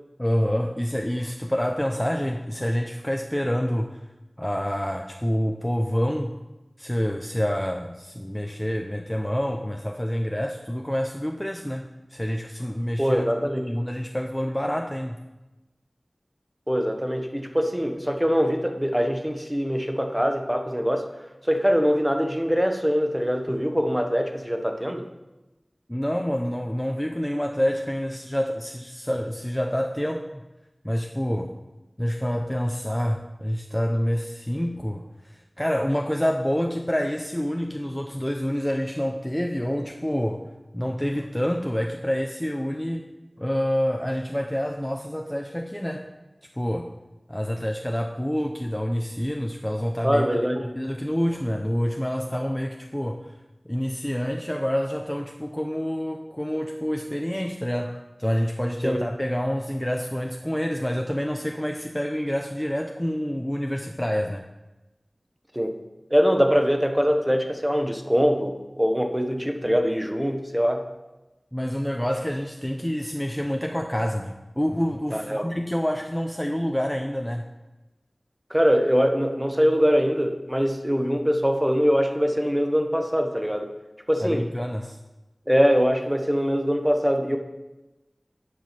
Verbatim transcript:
Aham. E se, e se tu parar pra pensar, gente, se a gente ficar esperando a, tipo, o povão se, se, a, se mexer, meter a mão, começar a fazer ingresso, tudo começa a subir o preço, né? Se a gente se Pô, mexer antes de todo exatamente. mundo, a gente pega o valor barato ainda. Pô, exatamente. E tipo assim, só que eu não vi, ta- a gente tem que se mexer com a casa e pá, com os negócios. Só que, cara, eu não vi nada de ingresso ainda, tá ligado? Tu viu com alguma atlética você já tá tendo? Não, mano, não, não vi com nenhuma Atlético ainda se já, tá- se, se se já tá tendo. Mas, tipo, deixa eu parar pra pensar. A gente tá no mês cinco. Cara, uma coisa boa que pra esse Uni, que nos outros dois Unis a gente não teve, ou, tipo, não teve tanto, é que pra esse Uni ah, a gente vai ter as nossas Atléticas aqui, né? Tipo, as Atléticas da PUC, da Unicinos, tipo, elas vão estar Ah, bem é mais verdade. desenvolvidas do que no último, né? No último elas estavam meio que, tipo iniciante, agora elas já estão, tipo, como, como, tipo, experiente, tá ligado? Então a gente pode tentar Sim. pegar uns ingressos antes com eles, mas eu também não sei como é que se pega o ingresso direto com o Universi Praias, né? Sim. É, não, dá pra ver até com as atléticas, sei lá, um desconto ou alguma coisa do tipo, tá ligado? Ir junto, sei lá. Mas um negócio que a gente tem que se mexer muito é com a casa, né? O, o, o Na foda é real. que eu acho que não saiu o lugar ainda, né? Cara, eu a- n- não saiu o lugar ainda, mas eu vi um pessoal falando e eu acho que vai ser no mesmo do ano passado, tá ligado? Tipo assim, Americanas. é, eu acho que vai ser no mesmo do ano passado. E eu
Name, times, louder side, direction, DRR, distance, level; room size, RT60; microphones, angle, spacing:
voice 1, 0.2-4.0 4.4-6.3 6.8-13.3 13.5-15.2 25.9-30.4 30.8-31.5 32.0-40.5 40.7-43.1 43.4-46.1 46.5-46.9 47.3-53.4 53.7-64.5 71.5-77.5 84.2-85.0, equal, 10° left, 4 dB, 0.6 m, -27 dB
voice 2, 13.0-13.7 16.7-21.1 21.4-25.1 50.0-50.6 58.8-59.0 65.5-65.7 66.1-70.9 75.1-75.5 78.5-83.7 84.1-84.4 85.5-87.4, equal, 10° right, 5 dB, 1.1 m, -23 dB
10.5 x 4.8 x 5.8 m, 1.1 s
wide cardioid pair, 45°, 0 cm